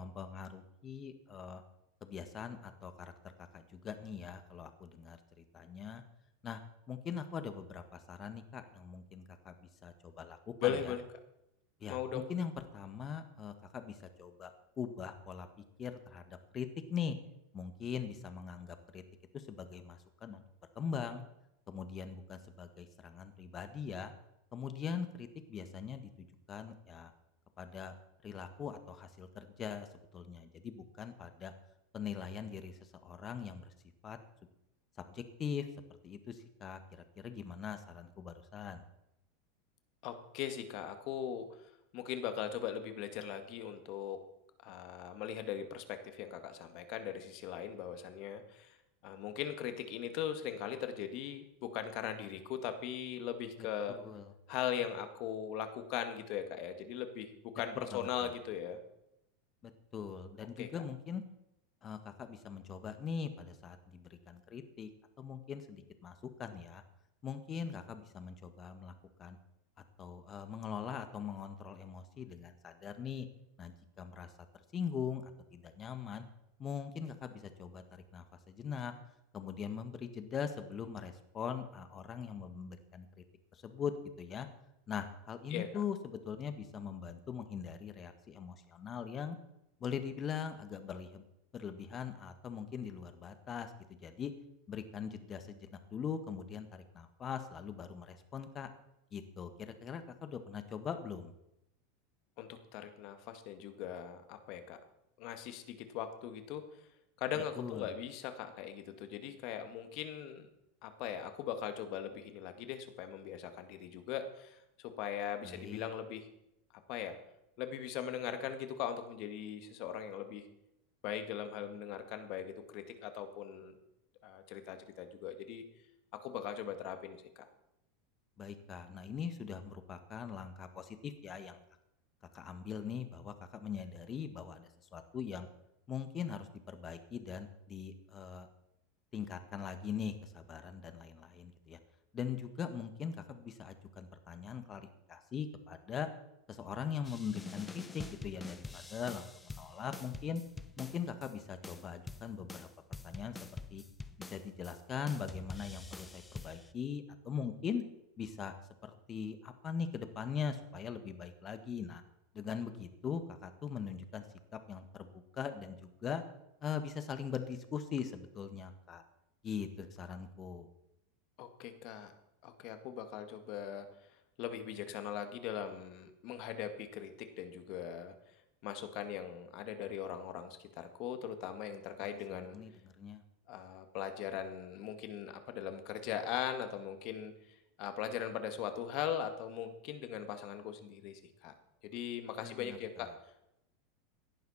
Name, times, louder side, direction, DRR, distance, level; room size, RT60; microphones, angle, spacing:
voice 1, 0.0-1.6 2.0-6.0 6.4-6.6 6.9-10.9 11.8-15.5 15.8-17.2 17.5-19.0 19.3-20.4 20.8-21.2 21.7-24.1 24.5-27.1 27.6-27.9 28.2-31.5 31.9-33.7 34.0-34.2 35.1-35.7 36.0-36.8 37.2-38.8 54.0-54.3 57.9-58.3 59.6-61.2 61.8-64.9 65.2-66.8 67.2-68.9 69.2-69.4 70.0-73.3 73.6-76.2 76.6-78.9 79.3-83.1 83.5-84.5 84.9-89.4 89.8-91.2 91.5-94.3 94.7-98.7 99.1-101.3 107.6-107.9 115.4-115.9 128.4-131.6 132.3-135.5 135.9-138.5 139.1-141.8 142.1-146.1 146.5-150.4 150.8-152.7 153.0-153.8 154.2-157.8 158.2-158.5 158.8-162.0 162.3-164.3 164.5-166.2 166.6-169.0 169.4-170.7 182.0-183.2 192.4-193.1, left 7 dB, 35° left, 9 dB, 1.8 m, -42 dB
voice 2, 10.6-11.0 11.9-12.2 40.0-44.2 44.6-48.8 49.0-54.0 54.5-58.8 60.6-60.8 85.5-85.7 102.4-104.8 105.2-106.6 107.2-110.5 110.8-116.2 116.9-117.2 117.6-120.5 121.0-123.7 124.2-125.6 126.2-127.4 171.4-172.1 172.4-173.9 174.4-178.1 178.6-182.6 183.5-187.3 187.8-191.5 191.8-193.1, left 9 dB, 55° left, 8 dB, 2.0 m, -40 dB
sound 1, 147.0-151.3 151.6-154.8 155.1-156.7, left 3 dB, 15° left, 1.0 m, -47 dB
17.5 x 11.5 x 4.4 m, 0.82 s
hypercardioid pair, 95°, 0 cm